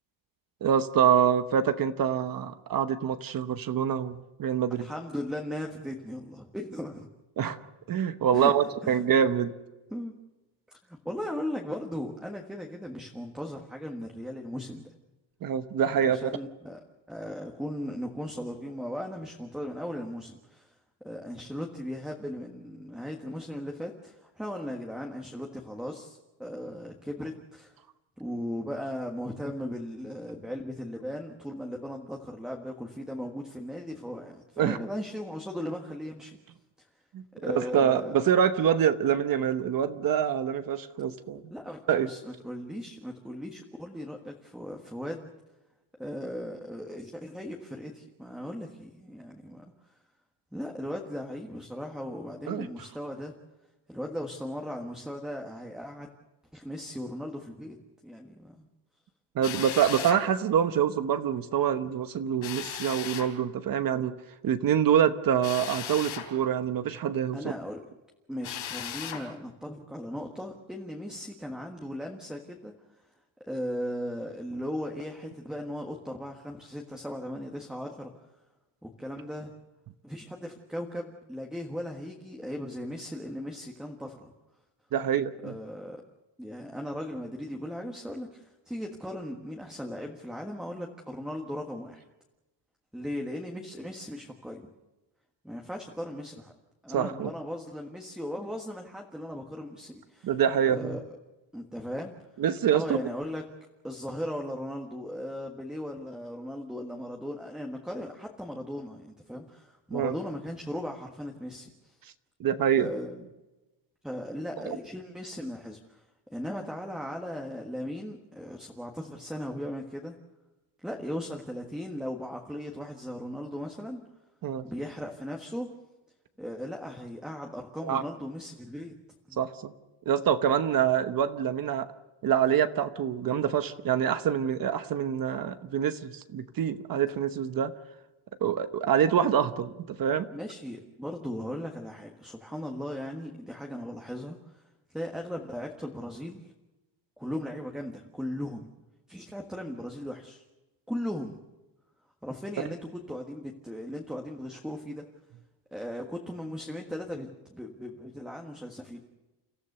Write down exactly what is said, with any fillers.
يا اسطى، فاتك انت قعدة ماتش برشلونة وريال مدريد. الحمد لله انها فاتتني والله. والله ماتش كان جامد. والله اقول لك برضو انا كده كده مش منتظر حاجه من الريال الموسم ده. ده حقيقة فعلا. عشان آه، اكون نكون صادقين مع بعض، انا مش منتظر من اول الموسم. آه، انشيلوتي بيهبل من نهايه الموسم اللي فات. احنا قلنا يا جدعان انشيلوتي خلاص آه، كبرت، وبقى مهتم بال- بعلبة اللبان. طول ما اللبان الذكر اللاعب بياكل فيه ده موجود في النادي فهو قاعد، فيا جدعان شيلوا من قصاده اللبان خليه يمشي. يا اسطى آه. بس ايه رأيك في الواد لامين يامال؟ الواد ده عالمي فشخ يا اسطى. لا بص، ما تقوليش ما تقوليش قول لي رأيك في في واد آه شايف فرقتي. ما اقول لك ايه يعني ما لا الواد لعيب بصراحة، وبعدين بالمستوى ده الواد لو استمر على المستوى ده هيقعد ميسي ورونالدو في البيت يعني ما. بس بس انا حاسس ان هو مش هيوصل برضه للمستوى اللي وصل له ميسي او رونالدو، انت فاهم يعني. الاثنين دولت آه، عتاولة الكورة، يعني ما فيش حد هيوصل. انا اقول ماشي، خلينا نتفق على نقطة ان ميسي كان عنده لمسة كده. آه اللي هو ايه، حتة بقى ان هو يقط أربعة خمسة ستة سبعة تمانية تسعة عشرة والكلام ده. مفيش حد في الكوكب لا جه ولا هيجي هيبقى زي ميسي، لان ميسي كان طفرة. ده حقيقة. آه يعني انا راجل مدريدي كل حاجة، بس اقول لك تيجي تقارن مين احسن لاعب في العالم، اقول لك رونالدو رقم واحد. ليه؟ لان ميسي ميسي مش في القايمة. ما ينفعش اقارن ميسي بحد. انا صح. وانا بظلم ميسي وبظلم الحد اللي انا بقارن ميسي بيه. ده ده حقيقة فعلا. آه انت فاهم. ميسي يا اه اسطى. يعني اقول لك الظاهره ولا رونالدو، آه بيليه ولا رونالدو ولا مارادونا. انا نقارن حتى مارادونا، يعني انت فاهم. آه، مارادونا ما كانش ربع حرفنه ميسي. دي حقيقة. آه فلا شيل ميسي من الحزب. انما تعالى على لامين، آه سبعتاشر سنه وبيعمل كده. لا يوصل ثلاثين لو بعقليه واحد زي رونالدو مثلا آه، بيحرق في نفسه. آه لا هيقعد ارقام آه، رونالدو وميسي في البيت. صح صح. يا اسطى وكمان آه، الواد لامين ع- العالية بتاعته جامدة فشخ، يعني أحسن من أحسن من آه، فينيسيوس بكتير. عالية فينيسيوس ده عالية واحد أهطل، أنت فاهم؟ ماشي برضو هقول لك على حاجة سبحان الله، يعني دي حاجة أنا بلاحظها. تلاقي أغلب لعيبة البرازيل كلهم لعيبة جامدة، كلهم. مفيش لاعب طالع من البرازيل وحش، كلهم. رافينيا اللي انتوا كنتوا قاعدين بت... اللي انتوا قاعدين بتشكروا فيه ده، آه كنتوا من موسمين ثلاثة بت... ب... ب... بتلعنوا سلسفيل.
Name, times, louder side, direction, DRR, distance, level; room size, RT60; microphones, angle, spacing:
voice 1, 0.6-4.9 7.4-7.6 7.9-9.5 15.4-16.3 34.6-34.8 37.1-41.5 41.9-42.1 52.5-52.7 59.3-64.1 64.4-67.4 84.9-85.5 96.9-97.3 100.2-101.0 102.4-103.0 109.9-110.1 112.4-112.9 114.7-114.8 124.4-124.6 127.8-128.0 129.4-129.7 130.1-131.9 132.2-137.7 138.4-140.3, right 9 dB, 45° right, 11 dB, 1.1 m, -26 dB
voice 2, 4.7-7.1 8.3-9.0 9.9-10.1 10.7-14.9 15.9-16.8 17.1-20.8 21.0-27.8 28.2-36.4 36.8-36.9 37.4-38.2 41.5-45.3 46.0-50.0 50.5-53.4 53.9-56.1 56.5-57.8 58.0-58.6 67.3-67.8 68.3-72.7 73.4-78.1 78.8-79.5 80.0-84.3 85.4-86.0 86.4-92.0 92.9-94.7 95.4-96.5 96.8-100.3 100.7-101.0 101.5-102.1 102.7-103.4 103.8-112.0 112.8-113.2 114.0-116.1 116.3-120.1 120.8-124.0 124.6-125.7 126.4-129.0 129.3-129.4 140.3-146.5 147.2-148.7 149.1-150.4 150.9-151.4 152.2-155.1 155.7-159.0, equal, ahead, 2 dB, 1.5 m, -37 dB
Drill, 59.4-60.2 62.4-63.3 65.4-66.3 68.4-69.2, left 10 dB, 75° left, 3.7 m, -36 dB
30.0 x 14.5 x 6.7 m, 1.1 s
cardioid pair, 170°, 48 cm